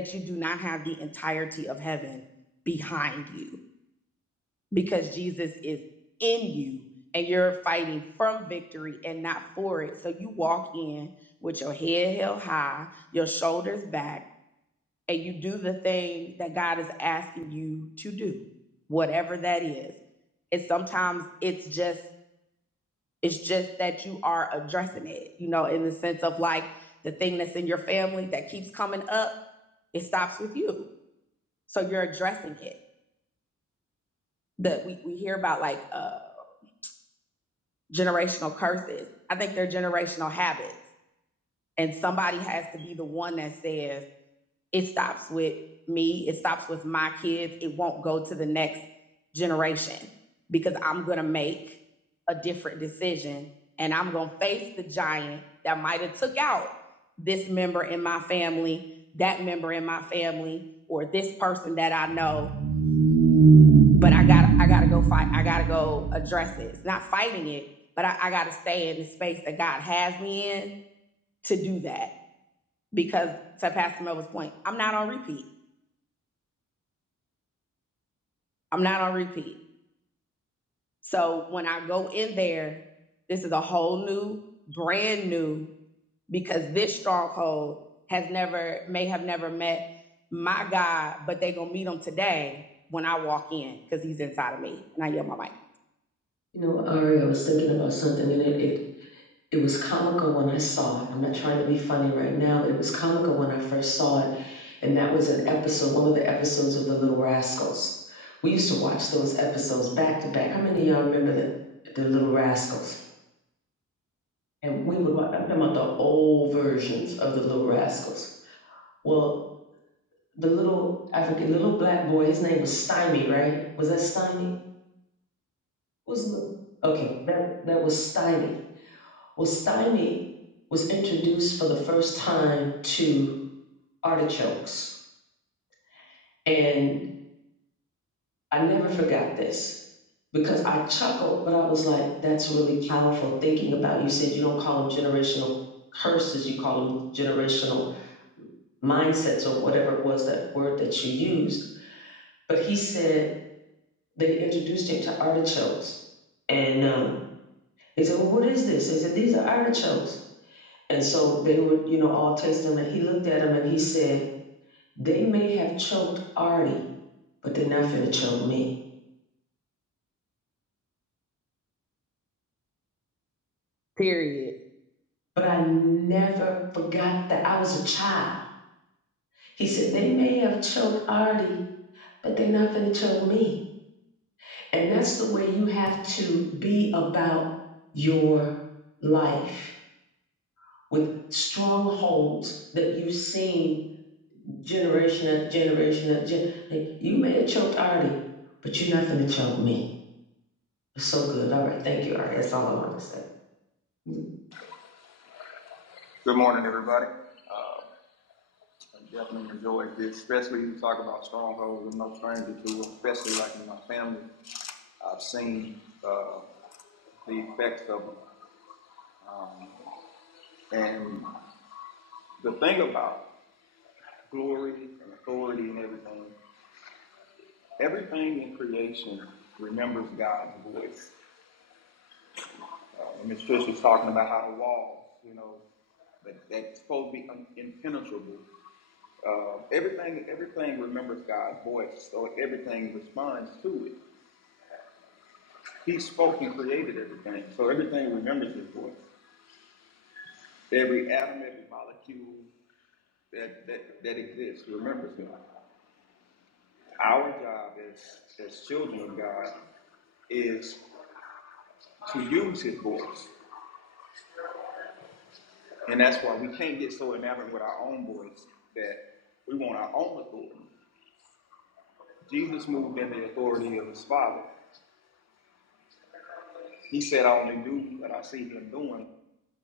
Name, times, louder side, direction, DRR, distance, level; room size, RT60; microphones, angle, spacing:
voice 1, 0.0-2.2 2.7-3.5 4.7-5.8 6.2-6.9 7.1-11.1 11.4-14.2 15.1-18.4 18.9-19.9 20.5-22.0 23.2-26.6 27.0-29.3 29.9-30.8 31.7-32.7 34.6-36.4 36.8-36.9 37.9-40.7 41.8-44.0 44.7-45.5 45.9-48.7 49.3-50.0 50.5-51.8 52.3-53.5 53.8-56.7 57.2-58.8 59.1-60.6 60.9-62.5 63.9-67.6 68.0-70.7 71.4-72.1 72.9-73.3 73.6-75.4 78.7-79.5 81.0-82.8 83.3-84.4 84.7-85.7 86.3-87.8 88.1-89.8 90.3-92.6 92.9-95.5 174.0-174.5, equal, 5° left, 7 dB, 0.3 m, -29 dB
sound 1, 62.2-66.7, right 5 dB, 70° right, 0.5 m, -18 dB
voice 2, 96.5-98.7 99.1-99.2 99.5-111.5 111.9-113.0 114.6-119.3 120.4-124.5 126.1-126.4 126.8-128.5 129.1-130.2 130.7-133.3 134.0-134.9 136.0-136.1 136.5-137.0 138.5-139.7 140.3-145.5 145.9-148.1 148.8-152.2 152.5-153.3 154.2-155.9 156.5-157.1 158.0-160.2 160.5-164.2 165.0-166.1 166.4-166.8 167.4-168.6 175.4-178.5 179.4-181.6 181.9-183.6 184.4-187.4 187.9-188.5 189.0-189.7 190.9-193.8 194.4-198.1 198.6-199.8 201.0-203.2 204.1-204.2, equal, 75° left, -2 dB, 2.3 m, -24 dB
voice 3, 204.5-207.1 207.5-207.8 208.9-214.8 215.0-215.8 216.0-216.9 217.2-223.2 224.0-226.3 226.7-227.2 227.7-231.3 232.3-235.0 235.2-235.6 236.2-238.4 239.2-243.9 244.7-244.8 245.3-248.9 249.5-249.7 250.1-252.4 253.3-255.4 256.9-259.6 260.3-261.6 262.0-268.3 268.8-269.0 269.5-270.7 272.3-274.4 276.1-279.0, left 7 dB, 55° left, 9 dB, 0.6 m, -31 dB
6.3 x 4.6 x 4.7 m, 0.86 s
wide cardioid pair, 170°, 31 cm